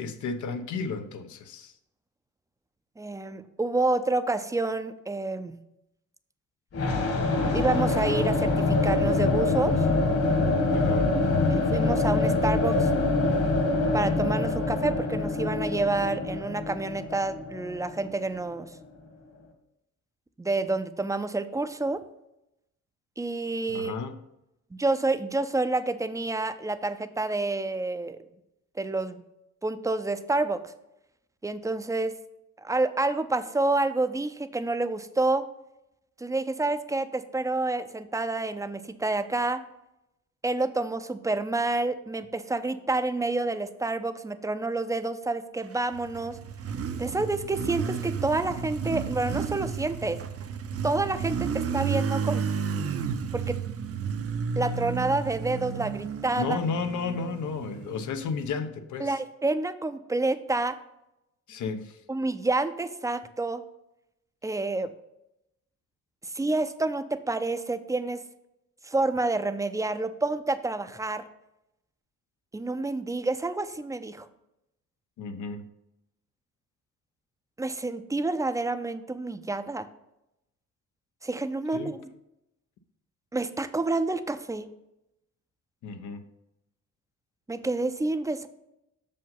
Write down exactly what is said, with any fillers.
esté tranquilo entonces. Eh, hubo otra ocasión, eh, íbamos a ir a certificarnos de buzos. Fuimos a un Starbucks para tomarnos un café porque nos iban a llevar en una camioneta la gente que nos... de donde tomamos el curso. Y Ajá. yo soy, yo soy la que tenía la tarjeta de, de los puntos de Starbucks. Y entonces al, algo pasó, algo dije que no le gustó. Entonces le dije, ¿sabes qué? Te espero sentada en la mesita de acá. Él lo tomó súper mal, me empezó a gritar en medio del Starbucks, me tronó los dedos, ¿sabes qué? Vámonos. De esas veces que sientes que toda la gente, bueno, no solo sientes, toda la gente te está viendo con... Porque la tronada de dedos, la gritada... No, no, no, no, no, o sea, es humillante, pues. La escena completa. Sí. Humillante, exacto. Eh, si esto no te parece, tienes... forma de remediarlo, ponte a trabajar y no mendigas, algo así me dijo. Uh-huh. Me sentí verdaderamente humillada. O sea, dije, no mames, sí. me está cobrando el café. Uh-huh. Me quedé sin des...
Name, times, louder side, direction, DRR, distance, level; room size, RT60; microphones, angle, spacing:
voice 1, 0.0-1.7 10.7-11.1 23.7-24.2 56.4-59.1 61.5-62.0 75.2-75.6 81.7-81.9 85.8-86.2, left 5 dB, 75° left, 8 dB, 0.9 m, -33 dB
voice 2, 3.0-5.5 7.5-9.7 11.5-12.9 13.9-18.7 20.4-22.0 23.2-23.9 24.7-28.2 28.8-29.2 29.6-30.6 31.4-32.1 32.6-35.4 36.2-39.6 40.4-46.4 47.0-50.2 50.8-52.4 53.3-53.6 54.6-56.6 59.0-60.8 62.1-63.6 64.4-64.9 66.3-68.2 68.8-71.2 72.5-74.3 77.6-79.9 81.2-82.1 83.3-84.7 87.5-88.5, right 2 dB, 10° right, 11 dB, 0.5 m, -28 dB
sound 1, 6.7-18.5, left 2 dB, 50° left, 1.6 m, -25 dB
Motorcycle, 45.8-58.4, right 6 dB, 50° right, 0.7 m, -32 dB
6.6 x 5.4 x 5.5 m, 0.87 s
cardioid pair, 90°, 30 cm